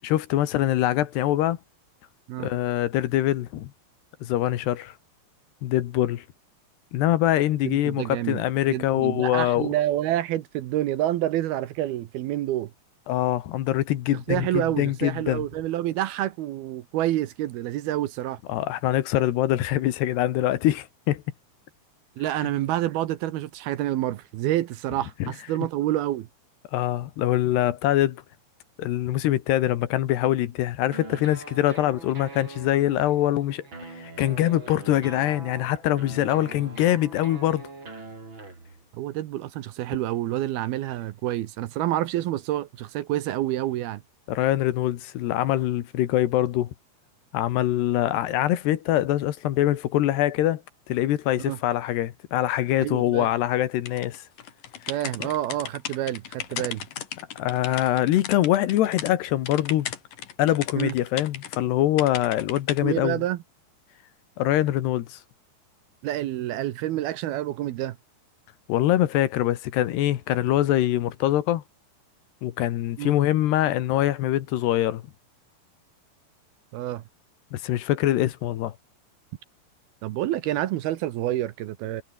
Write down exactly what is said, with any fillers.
شفت مثلا اللي عجبني قوي بقى؟ مم. دير ديفل، ذا بانشر، ديدبول. انما بقى اندي ديدبول جيم ده وكابتن جامد، امريكا ديدبول ده و احلى واحد في الدنيا، ده اندر ريتد على فكره الفيلمين دول. اه اندر ريتد جدا شخصيه حلوه جدا قوي، شخصيه حلوه جدا. قوي، فاهم اللي هو بيضحك وكويس كده، لذيذ قوي الصراحه. اه احنا هنكسر البعد الخبيث يا جدعان دلوقتي. لا انا من بعد البعد التالت ما شفتش حاجه تانية لمارفل، زهقت الصراحه، حسيت ان هم طولوا قوي. اه لو ال- بتاع ديدبول الموسم التاني لما كان بيحاول ينتحر، عارف انت في ناس كتيرة طالعة بتقول ما كانش زي الاول ومش، كان جامد برضه يا جدعان، يعني حتى لو مش زي الاول كان جامد قوي برضه. هو ديدبول اصلا شخصيه حلوه قوي، الواد اللي عاملها كويس، انا الصراحه ما اعرفش اسمه، بس هو شخصيه كويسه قوي قوي يعني. رايان رينولدز اللي عمل فري جاي برضه، عمل ع- عارف انت ده اصلا بيعمل في كل حاجة كده، تلاقيه بيطلع اه يسف على حاجات، على حاجاته ايوه هو، فاهم. على حاجات الناس. فاهم اه اه، خدت بالي خدت بالي. آه ليه كان واحد، ليه واحد اكشن برضه قلبه مم. كوميديا فاهم، فاللي هو الواد ده اسمه جامد ايه بقى قوي. ده؟ رايان رينولدز. لا ال- الفيلم الاكشن القلب كوميدي ده. والله ما فاكر، بس كان ايه، كان اللي هو زي مرتزقة، وكان في مم. مهمة ان هو يحمي بنت صغيرة، اه بس مش فاكر الاسم والله. طب بقول لك إيه، انا عايز مسلسل صغير كده طيب،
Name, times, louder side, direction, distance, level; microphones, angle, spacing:
voice 1, 0.0-1.6 2.4-3.7 4.2-4.9 5.6-6.2 6.9-9.7 13.1-15.5 18.5-21.2 22.4-22.5 25.2-25.3 26.7-28.2 28.8-33.6 33.9-37.6 44.3-46.7 47.3-50.6 50.9-54.2 57.4-59.9 60.4-63.2 64.4-65.2 68.7-71.6 72.4-75.0 77.5-78.8, left 13 dB, 75° left, 3.4 m, -24 dB
voice 2, 7.6-8.4 8.7-12.7 14.3-18.4 22.2-26.3 38.9-44.0 51.5-51.6 52.8-53.3 54.9-56.9 60.8-60.9 62.8-63.4 66.0-68.0 73.0-73.1 76.7-77.0 80.0-82.0, right 14 dB, 75° right, 2.7 m, -28 dB
sound 1, 30.9-38.9, right 3 dB, 25° right, 6.3 m, -42 dB
sound 2, 53.9-59.1 59.5-61.6 62.0-62.8, left 9 dB, 60° left, 3.4 m, -36 dB
omnidirectional pair, 4.9 m